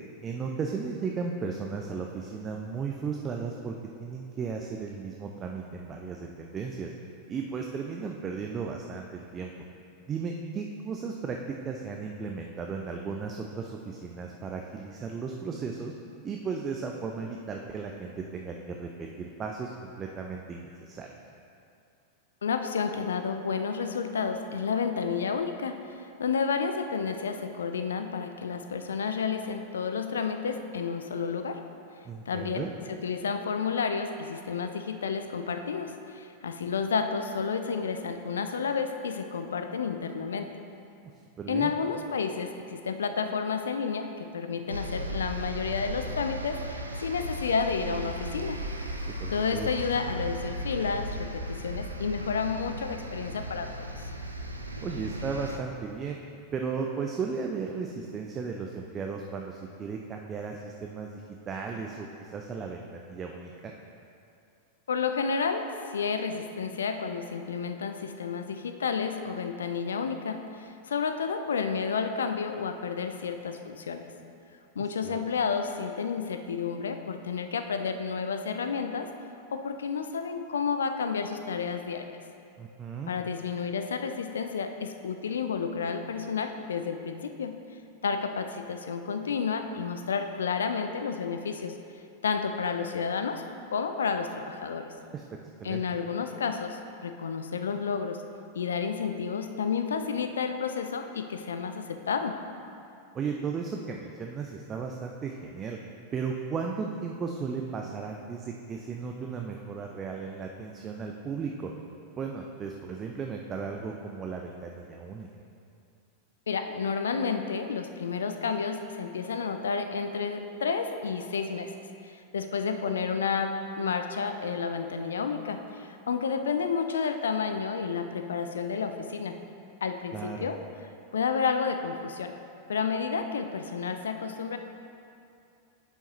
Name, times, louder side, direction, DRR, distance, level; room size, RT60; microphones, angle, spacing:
voice 1, 0.2-3.7 4.0-6.9 7.3-9.5 10.1-15.9 16.2-21.1 32.1-32.7 41.0-41.1 41.4-41.7 49.2-49.7 54.8-56.2 56.5-63.5 75.0-75.2 82.6-83.1 95.1-95.2 95.6-95.8 103.1-105.8 106.1-111.7 112.2-115.3 130.1-130.5, right 5 dB, 25° right, 1 dB, 0.5 m, -35 dB
voice 2, 22.4-31.6 32.3-40.5 41.5-48.6 49.3-53.7 64.9-74.1 74.8-79.1 79.5-82.1 83.1-87.6 88.0-91.8 92.2-93.4 93.7-94.9 95.6-98.2 98.5-102.3 116.5-121.7 122.3-123.5 123.8-129.4 129.8-130.6 131.1-132.3 132.7-134.6, left 5 dB, 65° left, 8 dB, 0.4 m, -31 dB
sound 1, 44.7-55.6, right 1 dB, 85° right, 0.5 m, -36 dB
10.0 x 5.6 x 3.0 m, 2.5 s
figure-of-eight pair, 90°, 0 cm